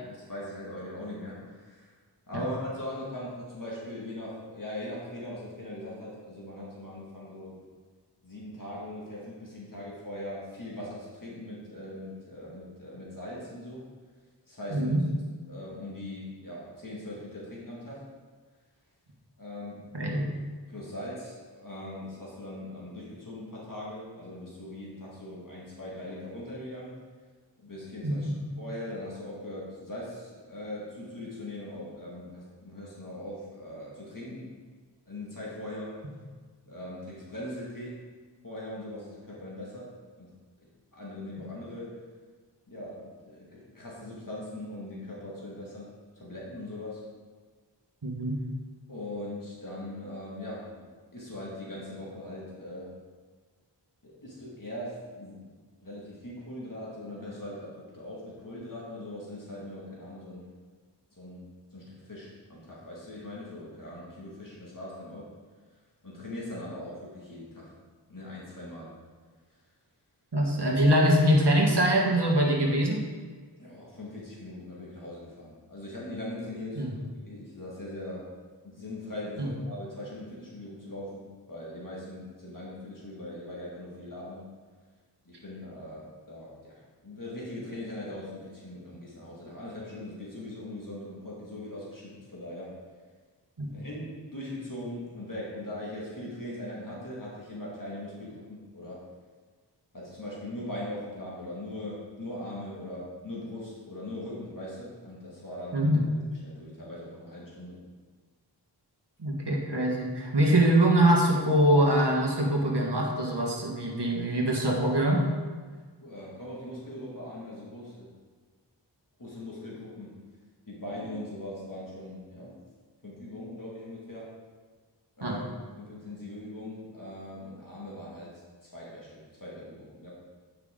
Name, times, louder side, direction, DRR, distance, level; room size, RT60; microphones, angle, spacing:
voice 1, 0.1-1.9 2.3-7.6 8.2-13.9 14.5-15.0 15.5-18.0 19.4-20.2 20.7-26.9 27.6-28.3 28.6-34.5 35.1-36.0 36.7-38.1 38.4-40.3 40.6-42.0 42.7-47.0 48.9-50.9 51.1-52.9 54.0-60.4 61.2-65.3 66.0-67.7 68.1-68.9 73.6-78.3 78.6-84.4 85.3-92.8 93.7-99.1 99.9-105.9 106.4-107.8 116.0-118.1 119.2-120.2 120.7-122.6 123.0-124.3 125.2-125.4 125.8-128.3 128.6-130.1, left 1 dB, 50° left, -6 dB, 2.1 m, -40 dB
voice 2, 19.9-20.2 28.0-28.3 48.0-48.4 70.3-73.0 76.7-76.9 79.4-79.5 93.6-93.7 105.7-106.0 109.2-115.2 125.2-125.4, right 1 dB, 70° right, -1 dB, 1.6 m, -23 dB
9.2 x 5.8 x 3.8 m, 1.5 s
wide cardioid pair, 40°, 43 cm